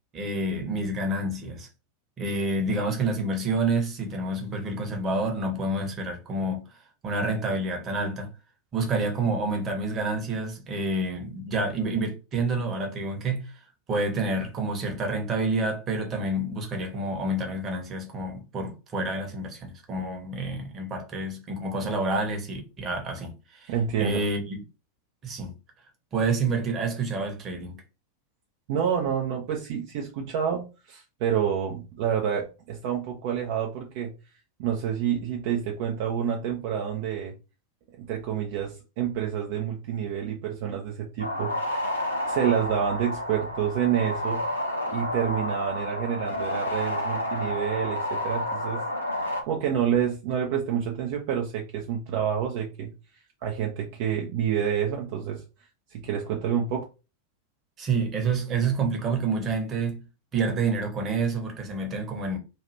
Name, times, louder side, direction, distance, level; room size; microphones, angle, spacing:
voice 1, 0.1-1.7 2.2-6.7 7.0-8.3 8.7-13.5 13.9-23.7 24.0-24.6 25.2-25.5 26.1-27.8 57.8-60.0 60.3-62.4, right 2 dB, 25° right, 1.0 m, -28 dB
voice 2, 23.7-24.2 28.7-34.1 34.6-37.3 38.0-41.8 42.2-44.4 44.9-48.8 49.1-52.9 53.4-55.4 55.9-56.8, right 8 dB, 50° right, 0.5 m, -28 dB
sound 1, 41.2-49.4, left 1 dB, 85° left, 0.9 m, -30 dB
3.1 x 2.4 x 2.8 m
figure-of-eight pair, 90°, 0 cm